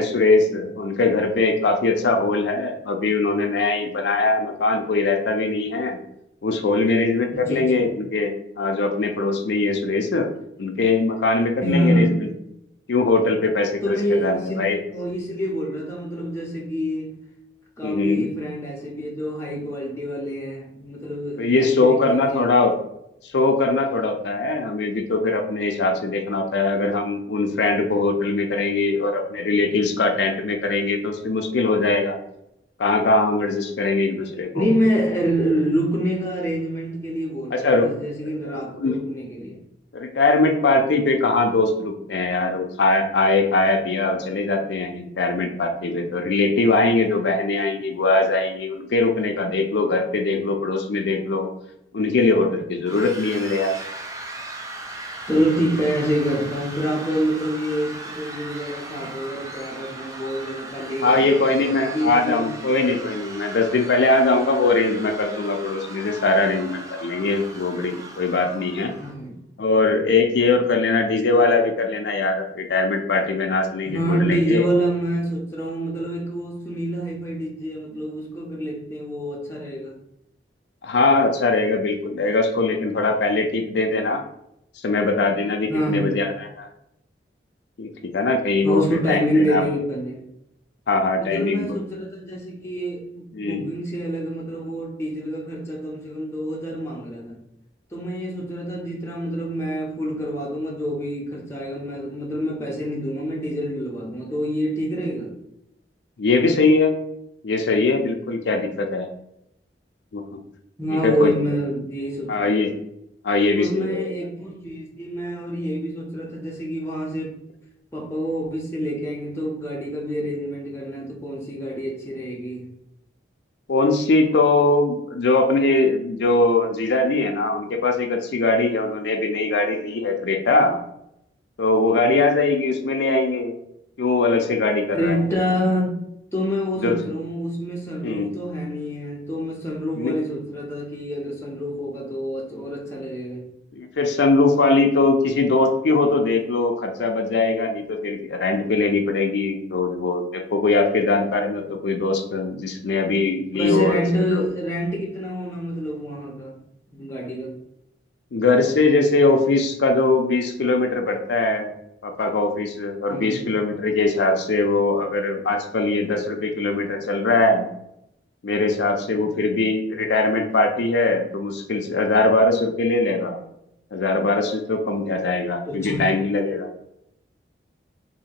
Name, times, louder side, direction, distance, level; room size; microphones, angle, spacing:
voice 1, 0.0-6.0 6.4-10.3 10.6-12.3 12.9-14.8 17.8-18.3 21.4-22.7 23.3-32.2 32.8-34.7 37.5-37.9 38.4-39.0 39.9-51.5 51.9-53.8 61.0-68.9 69.6-74.6 80.8-84.2 84.8-86.7 87.8-89.6 90.9-91.8 93.3-93.7 106.2-106.9 107.4-109.1 110.1-110.4 110.9-111.3 112.3-112.7 113.2-114.1 123.7-130.8 131.6-133.6 134.0-135.2 136.8-137.0 138.0-138.3 139.9-140.2 143.7-154.4 158.3-161.7 162.0-167.7 168.4-173.4 173.9-176.7, left 3 dB, 75° left, 0.5 m, -21 dB
voice 2, 7.3-7.8 11.6-12.1 13.8-17.2 17.8-22.5 28.7-28.8 34.5-39.6 55.3-62.5 69.0-69.4 73.9-80.0 85.7-86.2 88.6-90.2 91.2-97.4 97.9-105.3 110.8-112.5 113.5-117.4 117.9-122.7 134.9-136.0 136.3-143.5 153.5-156.6 156.9-157.5 163.1-163.5 175.7-176.0, equal, 15° left, 0.7 m, -26 dB
sound 1, 52.9-69.2, right 2 dB, 20° right, 0.4 m, -38 dB
2.8 x 2.8 x 4.2 m
head